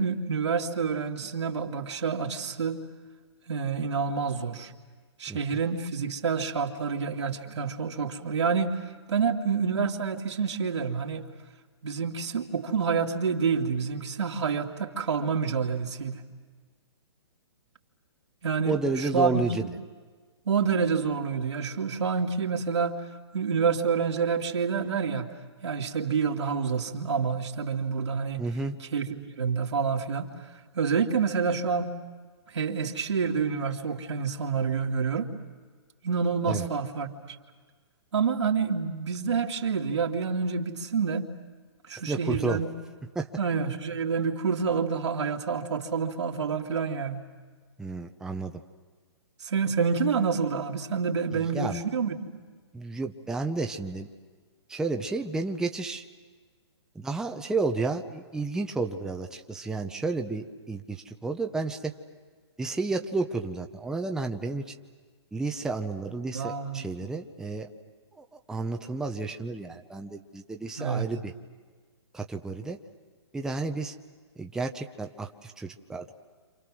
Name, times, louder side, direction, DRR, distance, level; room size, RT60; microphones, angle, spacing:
voice 1, 0.0-2.8 3.5-4.7 5.2-8.8 9.1-11.2 11.8-16.2 18.4-19.7 20.5-23.1 23.3-25.3 25.6-28.4 28.9-30.3 30.7-32.0 32.5-35.3 36.0-37.1 38.1-41.3 41.9-42.7 43.4-47.2 49.4-52.4 66.3-66.9 70.8-71.1, right 5 dB, 85° right, 1 dB, 2.6 m, -28 dB
voice 2, 5.3-5.6 18.7-19.7 28.4-28.8 36.5-36.6 42.1-42.6 43.1-43.3 47.8-48.6 51.3-51.8 52.7-54.1 54.7-56.0 56.9-61.9 62.6-64.7 65.3-67.7 68.2-71.3 72.1-72.8 73.3-73.9 74.4-76.2, right 3 dB, 5° right, 3 dB, 0.8 m, -31 dB
29.5 x 27.5 x 6.2 m, 1.5 s
hypercardioid pair, 145°, 14 cm